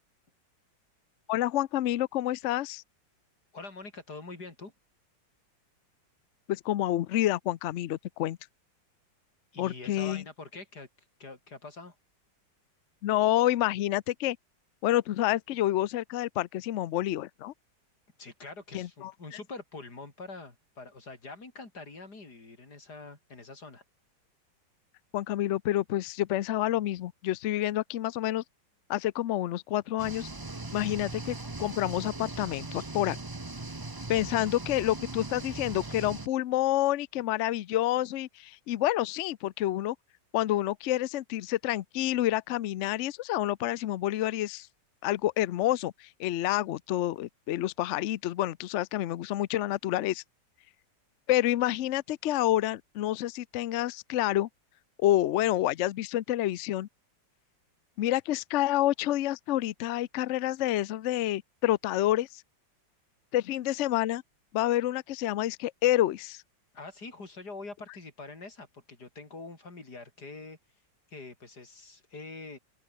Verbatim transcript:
Hola Juan Camilo, ¿cómo estás? Hola Mónica, ¿todo muy bien tú? Pues como aburrida, Juan Camilo, te cuento. ¿Y esa Porque vaina por qué? ¿Qué, qué- qué ha pasado? no, imagínate que, bueno, tú sabes que yo vivo cerca del Parque Simón Bolívar, ¿no? Sí, claro que Y es un, un entonces, super pulmón para, para, o sea, ya me encantaría a mí vivir en esa, en esa zona. Juan Camilo, pero pues yo pensaba lo mismo. Yo estoy viviendo aquí más o menos hace como unos cuatro años. Imagínate que compramos apartamento por aquí, pensando que lo que tú estás diciendo, que era un pulmón y que maravilloso, y, y bueno, sí, porque uno, cuando uno quiere sentirse tranquilo, ir a caminar y eso, o sea, uno para el Simón Bolívar y es algo hermoso, el lago, todo, eh, los pajaritos, bueno, tú sabes que a mí me gusta mucho la naturaleza, pero imagínate que ahora, no sé si tengas claro, o bueno, o hayas visto en televisión, mira que es cada ocho días que ahorita hay carreras de esos de trotadores. Este fin de semana va a haber una que se llama Disque Héroes. Ah, sí, justo yo voy a participar en esa, porque yo tengo un familiar que, que pues es, eh,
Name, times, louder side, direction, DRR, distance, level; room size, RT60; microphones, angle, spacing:
voice 1, 1.3-2.8 6.5-8.4 9.6-10.2 13.0-14.4 14.8-17.5 18.7-19.1 25.1-28.4 28.9-30.3 30.7-33.2 34.1-40.0 40.3-44.7 45.0-50.2 51.3-54.5 55.0-56.9 58.0-62.4 63.3-64.2 64.5-66.4, left 14 dB, 85° left, 0.6 m, -28 dB
voice 2, 3.5-4.7 9.5-10.9 11.2-11.9 18.2-23.8 66.7-70.6 71.1-72.6, left 3 dB, 60° left, 5.0 m, -44 dB
sound 1, 30.0-36.3, right 2 dB, 15° right, 0.9 m, -39 dB
open air
omnidirectional pair, 2.0 m